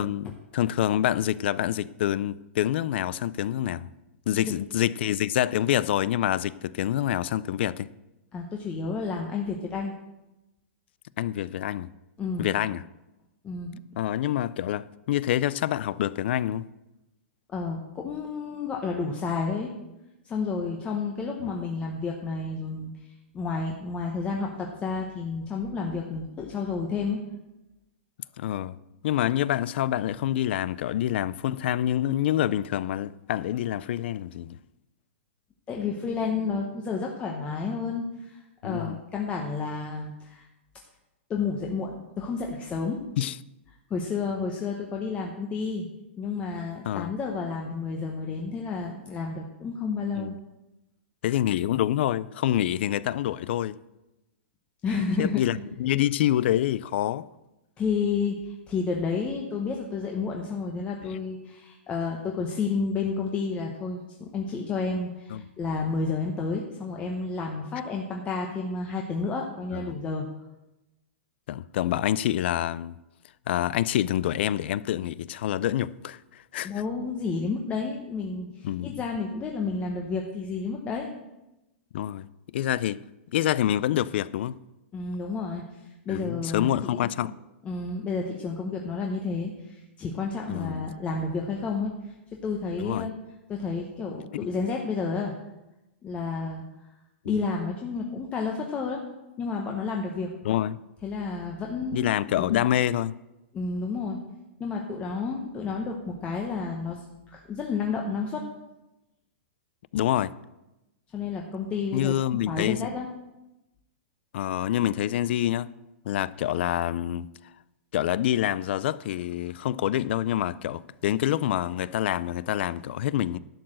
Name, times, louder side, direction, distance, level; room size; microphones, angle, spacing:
voice 1, 0.0-3.9 4.3-7.9 11.2-11.9 12.4-12.8 14.0-16.7 21.4-21.5 28.4-28.8 29.0-34.6 38.6-39.0 43.2-43.4 46.9-47.1 50.1-50.3 51.2-53.8 55.2-57.3 61.1-61.2 65.3-65.4 69.7-70.0 71.5-73.0 73.5-76.7 78.6-78.9 81.9-82.3 82.5-83.0 83.3-84.6 86.1-87.3 90.5-90.8 92.8-93.1 97.2-97.4 100.4-100.8 101.9-103.1 109.9-110.3 111.9-112.9 114.3-115.7 116.1-117.3 117.9-123.4, left 12 dB, 60° left, 0.4 m, -26 dB
voice 2, 8.3-9.9 12.2-12.5 13.4-13.8 17.5-19.7 20.2-22.9 23.3-27.2 35.7-40.5 41.3-43.0 43.9-45.9 46.2-50.3 54.8-55.4 57.8-70.3 76.6-81.1 84.9-87.0 87.6-91.9 92.4-93.1 93.5-95.3 96.0-96.6 97.2-99.0 99.4-100.3 101.0-102.1 102.4-102.6 103.5-104.2 104.6-108.4 111.1-112.1 112.5-113.1, left 4 dB, 20° left, 0.9 m, -31 dB
11.5 x 4.7 x 7.6 m
hypercardioid pair, 150°, 7 cm